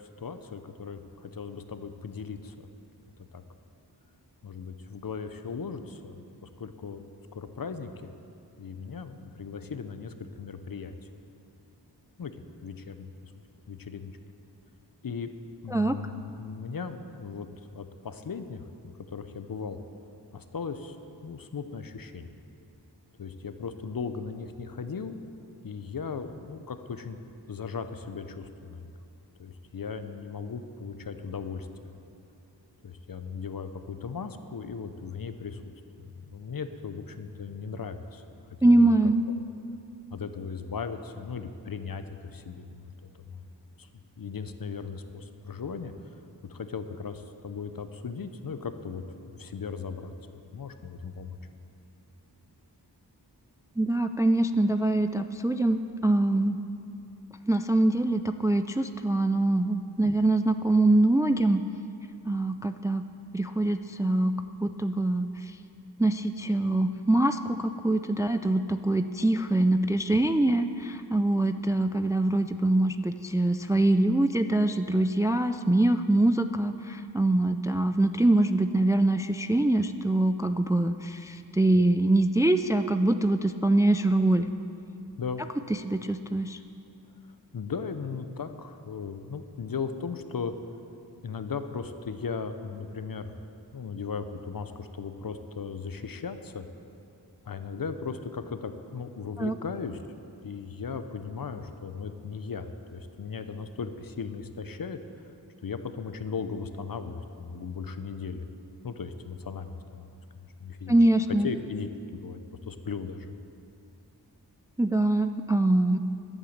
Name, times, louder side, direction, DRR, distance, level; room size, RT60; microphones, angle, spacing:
voice 1, 0.2-2.7 3.3-3.4 4.4-7.0 7.3-8.1 8.6-10.9 12.2-12.3 12.6-13.1 13.7-14.1 15.0-15.3 15.6-17.5 17.7-19.8 20.3-22.3 23.2-25.2 25.6-27.2 27.5-28.9 29.4-31.7 32.8-35.6 36.0-38.2 38.7-38.9 40.1-43.5 43.8-43.9 44.2-45.9 46.5-51.4 85.2-85.4 87.5-90.5 91.2-93.3 93.7-96.6 97.5-100.0 100.4-105.0 105.6-108.4 108.8-110.1 110.6-110.9 111.4-112.4 112.7-113.3, left 5 dB, 55° left, 9 dB, 0.7 m, -37 dB
voice 2, 38.6-39.2 53.8-56.6 57.5-61.6 62.3-63.0 63.3-64.3 64.6-65.3 66.0-84.5 85.8-86.6 99.4-99.5 110.9-111.5 114.8-116.0, right 2 dB, 10° right, 9 dB, 0.3 m, -24 dB
10.0 x 8.1 x 7.3 m, 2.6 s
wide cardioid pair, 55°, 41 cm